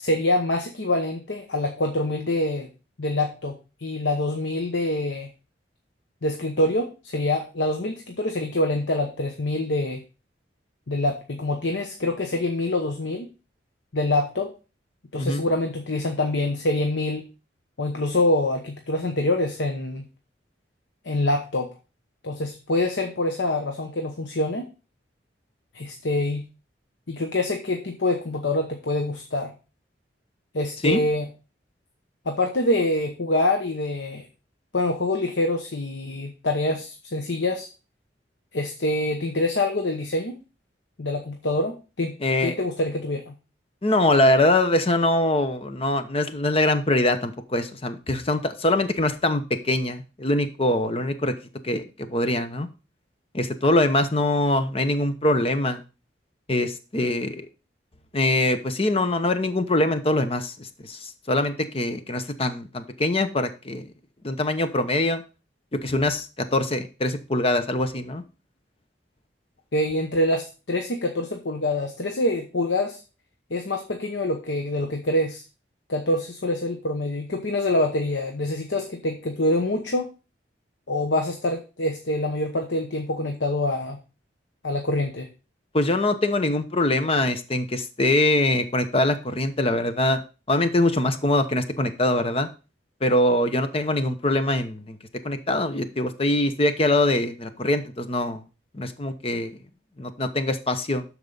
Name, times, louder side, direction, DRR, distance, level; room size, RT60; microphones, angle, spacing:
voice 1, 0.0-2.7 3.0-5.3 6.2-10.0 10.9-13.3 13.9-14.5 15.1-17.2 17.8-20.0 21.0-21.7 22.2-24.6 25.7-26.4 27.1-29.5 30.5-31.3 32.2-34.2 34.7-37.7 38.5-40.4 41.0-42.2 42.4-43.3 69.7-73.0 73.5-75.4 75.9-80.1 80.9-84.0 84.6-85.3, left 1 dB, 85° left, 4 dB, 1.0 m, -25 dB
voice 2, 42.2-42.5 43.8-51.3 51.6-52.7 53.3-55.8 56.5-57.5 58.1-63.9 64.2-65.2 65.7-68.2 85.7-90.2 90.5-92.5 93.0-95.0 95.2-98.4 98.7-99.6 100.0-101.0, left 1 dB, 30° left, 9 dB, 0.9 m, -23 dB
12.0 x 4.8 x 3.9 m, 0.32 s
head